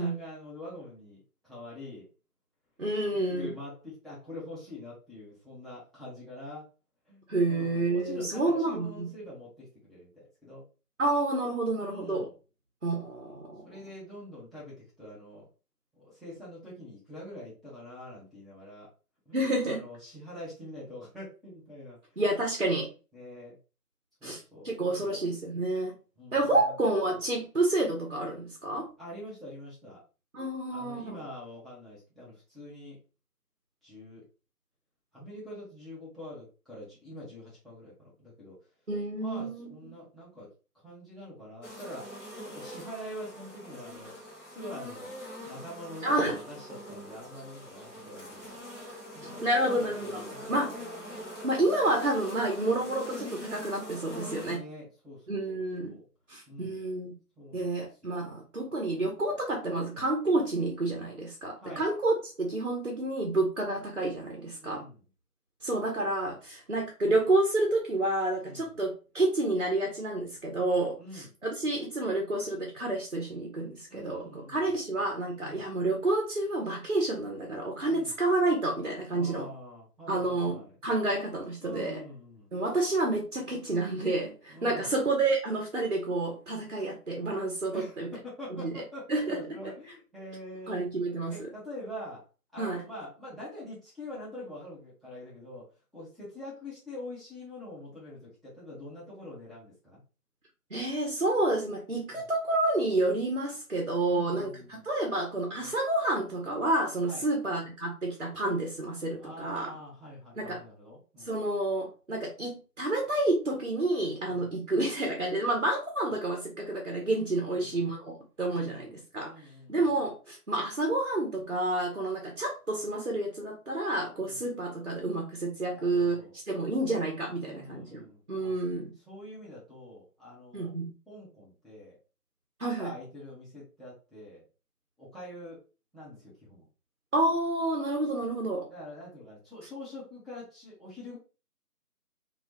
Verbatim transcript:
んがあのワゴンに変わり、うん、回ってきた、これ欲しいなっていう、そんな感じかな。へえ、もちろん、そんな注文すれば持ってきてくれるみたいですけど。ああ、なるほど、なるほど。うん、それでどんどん食べていくと、あの、生産の時にいくらぐらいいったかななんて言いながら、あの支払いしてみないと分からないみたいな。いや、確かに。ね、そうそう、結構恐ろしいですよね。うん、香港はチップ制度とかあるんですか？ありました、ありました。あの今は分かんないですけど、あの普通にじゅう、アメリカだと じゅうごパーセント から今 じゅうはちパーセント ぐらいかな。だけど、まあそんななんか感じなのかな。だから支払いはその時のあのツアーの頭の中で出しちゃったので、あんまりいいかな。なるほど、なるほど。まあ、まあ今は多分まあもろもろとちょっと高くなってそうですよね。ね、そうそうそうそう。うん。うん。で、まあ特に旅行とかってまず観光地に行くじゃないですか。で、はい、観光地って基本的に物価が高いじゃないですか。うん、そうだからなんか旅行するときはなんかちょっとケチになりがちなんですけど、うん、私いつも旅行するとき彼氏と一緒に行くんですけど、こう彼氏はなんかいやもう旅行中はバケーションなんだからお金使わないとみたいな感じのあの考え方の人で、私はめっちゃケチなんで、なんかそこであのふたりでこう戦い合ってバランスを取ってみたいな感じでお金決めてます。例えばあの、はい、まあまあ大体立地系はなんとなく分かるからだけど、こう節約して美味しいものを求めるときって例えばどんなところを狙うんですか？えー、そうですね、まあ、行くところによりますけど、なんか例えばこの朝ごはんとかはそのはい。スーパーで買ってきたパンで済ませるとか、ああ、はいはいなんはい、かなるほど。うん。そのなんかい食べたい時にあの行くみたいな感じで、まあ、晩ご飯とかはせっかくだから現地の美味しいものって思うじゃないですか。うんでも、まあ、朝ごはんとかこのなんかちゃっと済ませるやつだったらこうスーパーとかでうまく節約してもいいんじゃないかみたいな感じの。ううん。そういう意味だと、あうんうの、ん。香港って、はい朝はい。空いてるお店ってあって、おかゆなんですよ、基本。ああ、なるほど、なるほど。だから、なんていうのかな、朝朝食からちお昼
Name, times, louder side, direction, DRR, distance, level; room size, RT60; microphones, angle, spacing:
voice 1, 0.0-2.1 3.0-6.7 7.0-10.7 11.8-12.3 13.6-15.5 15.9-18.9 19.3-22.2 23.1-23.6 24.2-25.2 26.2-26.8 29.0-30.0 30.7-33.0 33.8-34.2 35.1-38.6 39.2-40.5 40.7-42.1 42.4-44.2 44.4-45.1 45.4-48.5 49.1-51.4 54.4-56.1 56.5-56.8 57.4-58.3 61.6-61.8 64.6-65.1 68.4-68.7 71.0-71.3 73.9-74.7 75.4-75.7 77.9-78.1 79.1-80.7 81.6-82.5 84.5-84.9 87.7-90.8 91.3-92.2 92.5-95.7 95.9-100.0 102.1-102.2 104.1-104.9 105.6-105.7 107.1-107.2 109.2-111.4 114.2-114.5 117.4-117.8 118.5-119.9 124.2-124.4 125.7-126.4 127.4-128.6 129.0-130.7 131.1-132.0 132.6-134.4 135.0-135.6 135.9-136.7 138.7-141.2, left 1 dB, ahead, -10 dB, 0.6 m, -45 dB
voice 2, 2.8-3.5 7.3-9.1 11.0-12.3 12.8-13.6 19.3-19.8 22.2-22.9 24.2-25.9 26.3-28.9 30.3-31.2 38.9-39.7 46.0-46.4 49.2-50.7 51.4-54.6 55.3-56.0 56.3-57.1 57.5-64.8 65.6-79.5 80.1-82.0 82.5-88.1 88.5-88.7 89.1-89.4 90.7-91.5 92.6-92.8 100.7-109.7 110.4-110.6 111.2-119.3 119.7-126.2 126.5-128.9 130.5-130.9 132.6-132.9 137.1-138.7, right 2 dB, 55° right, 1 dB, 0.5 m, -29 dB
Bees getting a drink, 41.6-54.6, equal, 50° left, 0.7 m, -43 dB
2.1 x 2.1 x 2.7 m, 0.34 s
figure-of-eight pair, 170°, 47 cm